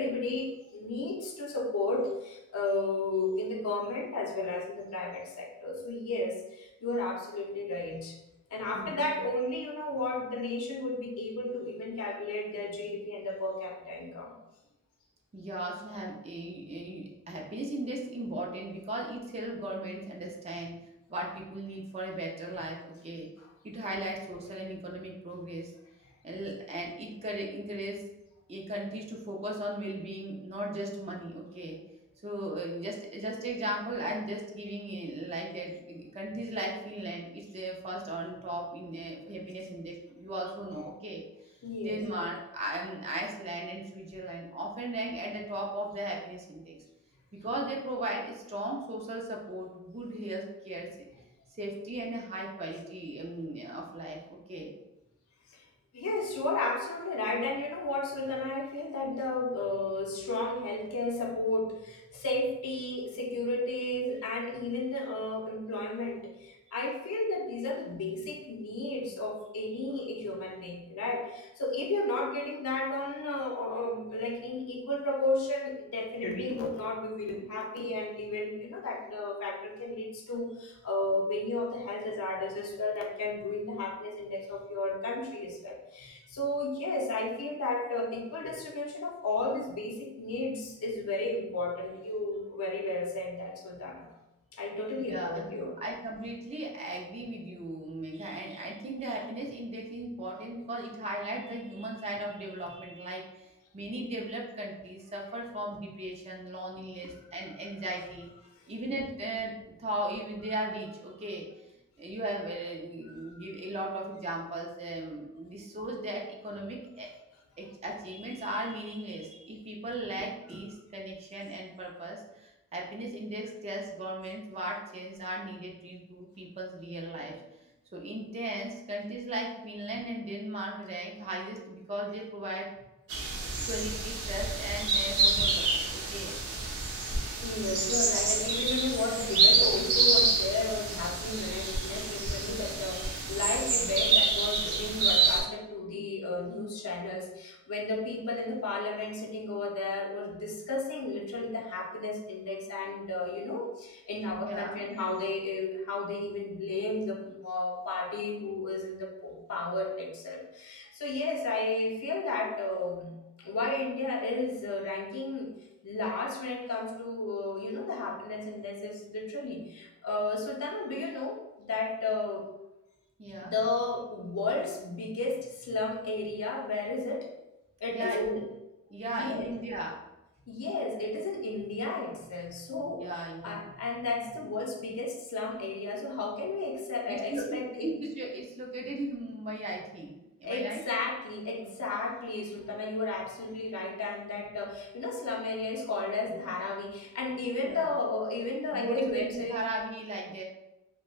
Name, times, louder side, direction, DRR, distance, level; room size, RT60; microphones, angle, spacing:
voice 1, 0.0-8.2 8.5-14.3 40.7-40.8 41.6-42.0 55.5-55.6 55.9-94.1 94.5-95.8 113.0-113.4 137.4-163.1 163.4-165.5 165.8-172.5 173.4-177.3 177.8-178.4 179.1-179.5 180.5-187.9 190.4-199.6, left 2 dB, 70° left, 1 dB, 0.5 m, -33 dB
voice 2, 8.7-9.2 15.3-20.8 21.1-23.3 23.6-25.7 26.2-28.0 28.5-31.8 32.2-41.2 41.8-46.8 47.3-50.9 51.6-54.7 95.0-103.5 103.7-108.3 108.7-109.5 109.8-111.5 112.0-117.1 117.6-132.7 133.1-136.4 154.3-154.8 173.2-173.6 177.9-178.4 178.9-180.0 182.8-183.7 187.1-190.8 197.6-197.9 198.7-200.4, right 1 dB, 30° right, 0 dB, 0.4 m, -37 dB
sound 1, 133.1-145.4, right 3 dB, 85° right, 0.5 m, -27 dB
2.3 x 2.1 x 3.0 m, 0.93 s
head